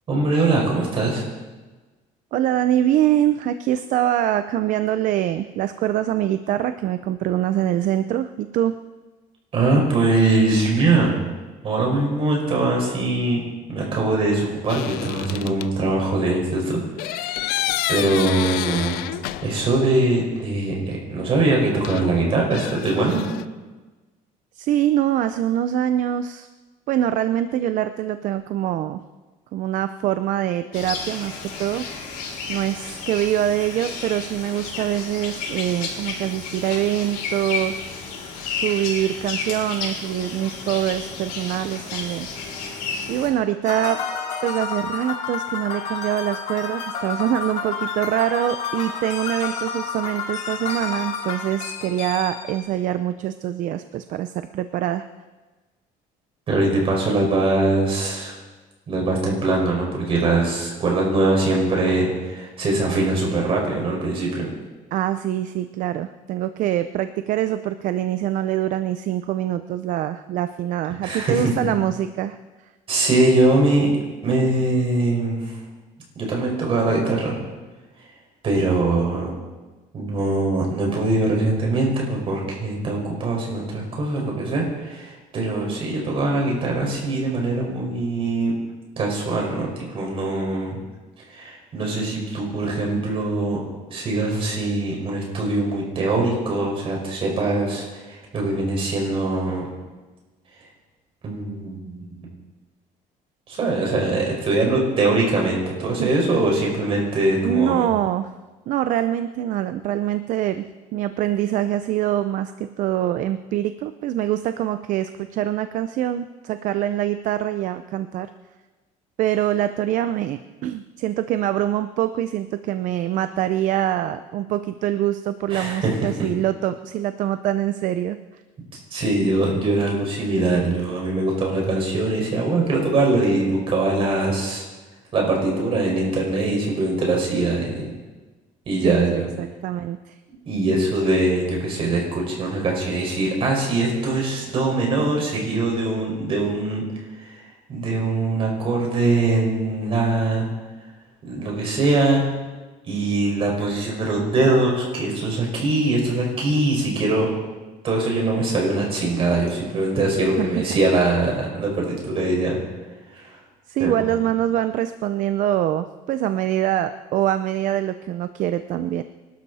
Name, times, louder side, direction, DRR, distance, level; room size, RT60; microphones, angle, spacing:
voice 1, 0.1-1.3 9.5-11.2 11.6-13.4 13.7-19.1 19.4-23.3 56.5-58.3 58.9-64.5 71.0-71.5 72.9-73.9 74.2-75.6 76.2-77.4 78.0-78.1 78.4-79.3 79.9-88.5 89.0-90.8 91.3-93.6 93.9-99.6 101.2-102.3 103.5-107.8 125.5-126.1 128.9-134.6 135.1-137.8 138.7-139.3 140.5-146.8 147.2-147.4 147.7-150.5 151.2-152.2 152.9-157.3 157.8-162.6 163.1-163.4 163.8-164.1, right 2 dB, 40° right, -1 dB, 5.3 m, -22 dB
voice 2, 2.3-8.8 24.6-26.5 26.9-29.0 29.5-31.9 32.5-37.8 38.5-42.3 43.1-44.0 44.4-55.0 64.9-72.4 105.8-106.1 107.4-108.3 108.7-118.3 119.2-128.2 138.8-140.1 160.4-160.8 163.7-169.0, right 12 dB, 60° right, 11 dB, 0.6 m, -24 dB
sound 1, 14.7-15.7 17.0-19.8 20.1-20.2 21.8-23.4, left 14 dB, 90° left, 0.6 m, -29 dB
sound 2, 30.7-43.3, left 5 dB, 70° left, 4.9 m, -32 dB
sound 3, 43.6-52.6, left 6 dB, 50° left, 2.5 m, -30 dB
24.5 x 12.5 x 4.2 m, 1.2 s
cardioid pair, 155°, 15 cm